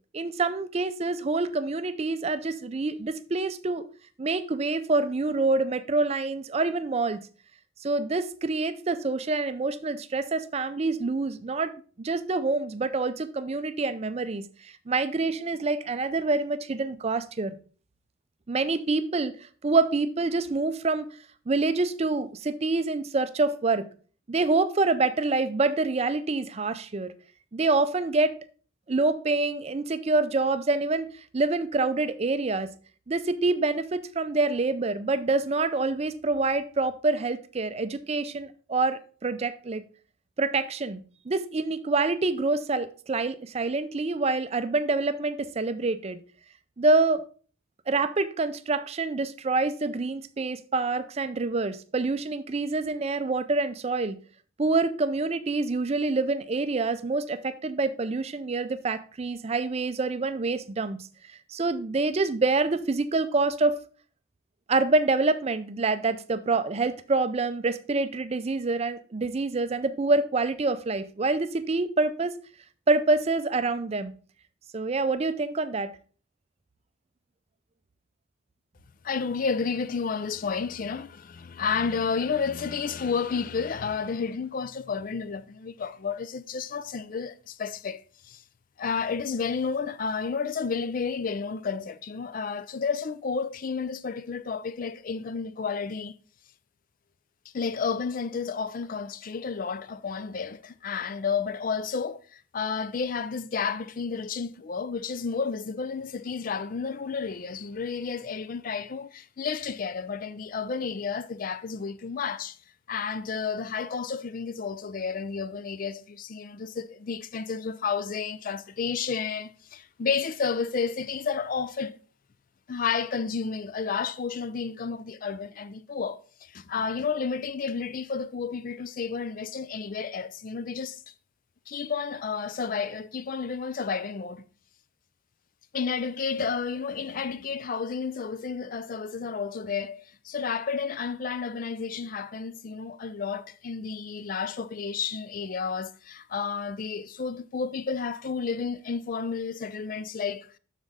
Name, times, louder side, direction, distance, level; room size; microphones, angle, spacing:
voice 1, 0.1-3.8 4.2-7.2 7.8-11.7 12.0-14.4 14.9-17.5 18.5-19.3 19.6-21.1 21.5-23.8 24.3-27.1 27.5-28.3 28.9-32.7 33.1-39.8 40.4-46.2 46.8-47.2 47.9-54.2 54.6-61.0 61.5-63.8 64.7-72.4 72.9-74.1 74.7-75.9, right 3 dB, 30° right, 0.4 m, -26 dB
voice 2, 79.0-88.4 88.8-96.2 97.5-112.6 112.9-122.0 122.7-131.0 131.7-134.4 135.7-150.6, left 5 dB, 40° left, 0.4 m, -31 dB
7.3 x 6.4 x 3.6 m
head